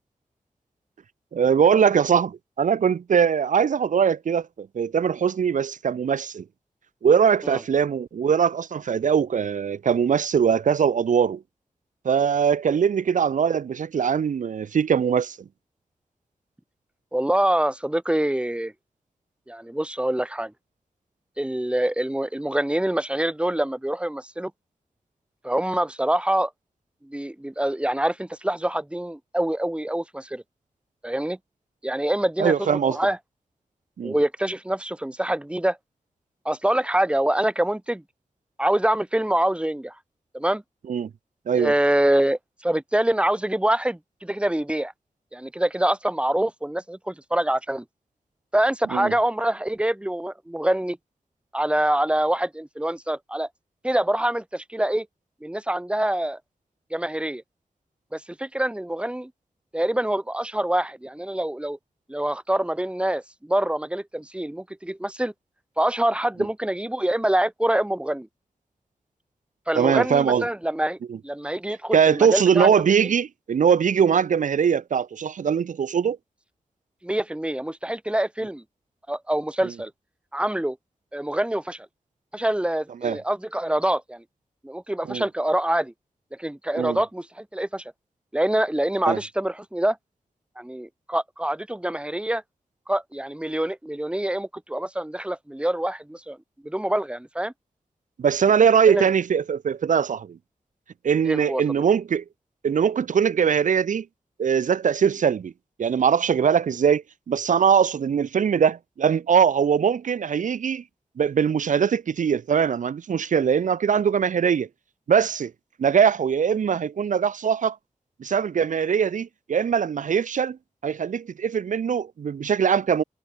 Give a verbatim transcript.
أه، بقول لك يا صاحبي، انا كنت عايز اخد رايك كده في في تامر حسني بس كممثل. وايه رايك في مم. افلامه، وايه رايك اصلا في ادائه ك- كممثل وهكذا وادواره. فكلمني كده عن رايك بشكل عام فيه كممثل. والله يا صديقي، يعني بص اقول لك حاجه. ال- الم- المغنيين المشاهير دول لما بيروحوا يمثلوا فهم بصراحه بي- بيبقى يعني عارف انت سلاح ذو حدين قوي قوي قوي في مسيرته. فاهمني؟ يعني يا اما الدنيا ايوه، فاهم تظبط قصدك. معاه مم. ويكتشف نفسه في مساحه جديده. اصل اقول لك حاجه، وانا كمنتج عاوز اعمل فيلم وعاوزه ينجح. تمام. مم. ايوه. آه فبالتالي انا عاوز اجيب واحد كده كده بيبيع، يعني كده كده اصلا معروف والناس هتدخل تتفرج عشان. فانسب حاجه مم. اقوم رايح ايه جايب لي مغني، على على واحد انفلونسر، على كده بروح اعمل تشكيله ايه من ناس عندها جماهيريه. بس الفكره ان المغني تقريبا هو بيبقى اشهر واحد. يعني انا لو لو لو هختار ما بين ناس بره مجال التمثيل ممكن تيجي تمثل، فاشهر حد مم. ممكن اجيبه يا اما لاعب كوره يا اما مغني. تمام، فالمغني فاهم قصدك. مثلا لما هي- مم. لما يجي يدخل في ك- المجال تقصد ان بتاع هو التمثيل بيجي ان هو بيجي ومعاه الجماهيريه بتاعته، صح؟ ده اللي انت تقصده. مية في المية مستحيل تلاقي فيلم او أو مم. مسلسل عامله مغني وفشل. فشل آه، تمام. قصدي كايرادات يعني. ممكن يبقى فشل مم. كاراء عادي، لكن مم. كايرادات مستحيل تلاقيه فشل. لان لان معلش فاهم. تامر حسني ده يعني قا- قاعدته الجماهيريه قا- يعني مليون مليونيه ايه، ممكن تبقى مثلا داخله في مليار واحد مثلا بدون مبالغه، يعني فاهم. بس انا ليه راي بتتكلم تاني في في, في في ده يا صاحبي. ايه ان هو يا ان صديقي؟ ممكن ان ممكن تكون الجماهيريه دي آه، ذات تاثير سلبي. يعني ما اعرفش اجيبها لك ازاي، بس انا اقصد ان الفيلم ده لم اه هو ممكن هيجي ب- بالمشاهدات الكتير، تماما ما عنديش مشكله لانه اكيد عنده جماهيريه. بس نجاحه يا اما هيكون نجاح ساحق بسبب الجماهيريه دي، يا اما لما هيفشل هيخليك تتقفل منه ب- بشكل عام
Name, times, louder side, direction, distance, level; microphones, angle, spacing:
voice 1, 1.3-6.4 7.0-11.4 12.0-15.4 32.4-33.0 34.0-34.1 40.9-41.1 41.5-41.7 48.9-49.1 69.7-70.5 71.9-76.2 83.0-83.2 85.1-85.2 86.8-87.0 89.1-89.2 98.2-100.4 101.0-102.2 102.6-104.1 104.4-105.5 105.8-110.8 111.2-114.7 115.1-115.5 115.8-117.8 118.2-123.0, right 7 dB, 70° right, 0.5 m, -21 dB
voice 2, 17.1-18.7 19.5-20.5 21.4-24.5 25.4-26.5 27.0-30.4 31.0-31.4 31.8-33.2 34.0-35.8 36.4-38.0 38.6-40.0 40.3-40.6 41.6-44.9 45.3-47.8 48.5-51.0 51.5-53.5 53.8-55.1 55.4-56.4 56.9-57.4 58.1-59.3 59.7-61.8 62.1-65.3 65.8-68.3 69.7-72.7 73.0-73.1 77.0-78.6 79.1-79.9 80.3-80.8 81.1-81.9 82.3-84.2 84.6-85.9 86.4-87.9 88.3-90.0 90.6-92.4 92.9-96.4 96.6-97.5 98.9-99.1 101.2-101.6, right 1 dB, 10° right, 1.3 m, -25 dB
wide cardioid pair, 75°, 14 cm